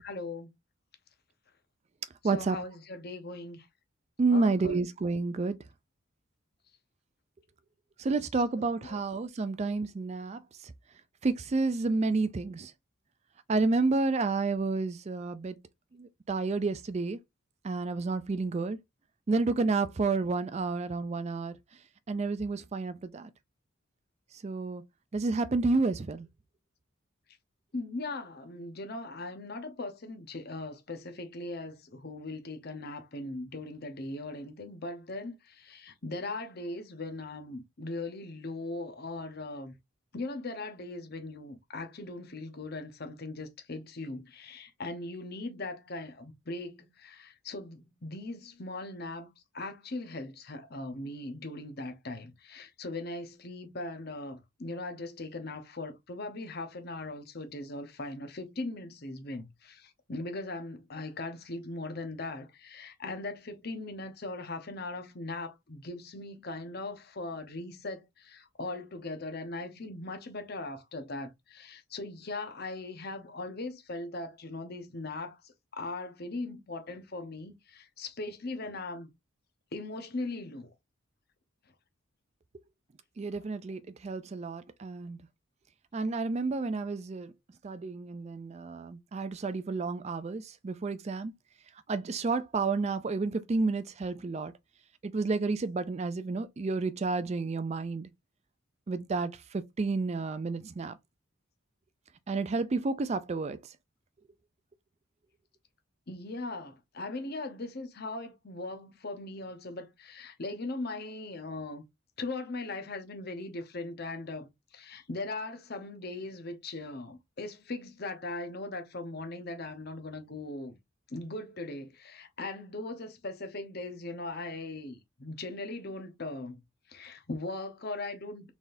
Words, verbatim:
Hello. So, What's up? how is your day going? Mm, Oh, My day good. is going good. So let's talk about how sometimes naps fixes many things. I remember I was a bit tired yesterday and I was not feeling good. Then I took a nap for one hour, around one hour, and everything was fine after that. So does it happen to you as well? Yeah, um, you know, I'm not a person j- uh, specifically as who will take a nap in during the day or anything, but then there are days when I'm really low, or uh, you know, there are days when you actually don't feel good and something just hits you, and you need that kind of break. So th- these small naps actually helps ha- uh, me during that time. So when I sleep and uh, you know I just take a nap for probably half an hour also, it is all fine, or fifteen minutes is when, because i'm I can't sleep more than that. And that fifteen minutes or half an hour of nap gives me kind of uh, reset altogether, and I feel much better after that. So yeah, I have always felt that you know these naps are very important for me, especially when I'm emotionally low. Yeah, definitely it, it helps a lot and and I remember when I was uh, studying and then uh, I had to study for long hours before exam. A j- short power nap for even fifteen minutes helped a lot. It was like a reset button, as if you know you're recharging your mind with that fifteen uh, minutes nap, and it helped me focus afterwards. Yeah, I mean, yeah, this is how it worked for me also. But like you know, my uh, throughout my life has been very different, and uh, there are some days which uh, is fixed that I know that from morning that I'm not gonna go good today, and those are specific days, you know, I generally don't uh, work, or I don't.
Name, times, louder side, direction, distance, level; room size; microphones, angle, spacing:
voice 1, 0.0-0.5 2.2-3.7 4.3-4.8 8.8-9.0 27.7-39.7 40.1-49.3 49.5-79.1 79.7-80.7 106.1-111.8 112.2-120.7 121.1-126.6 126.9-128.5, left 2 dB, 50° left, 0.9 m, -39 dB
voice 2, 2.2-2.6 4.2-5.6 8.0-10.7 11.2-12.7 13.5-15.6 15.9-17.2 17.6-18.8 19.3-21.6 22.1-23.3 24.4-24.8 25.1-26.3 83.2-85.2 85.9-87.3 87.6-91.3 91.9-94.5 95.0-98.1 98.9-101.0 102.3-103.6, right 3 dB, 30° right, 0.4 m, -30 dB
4.1 x 3.5 x 2.6 m
head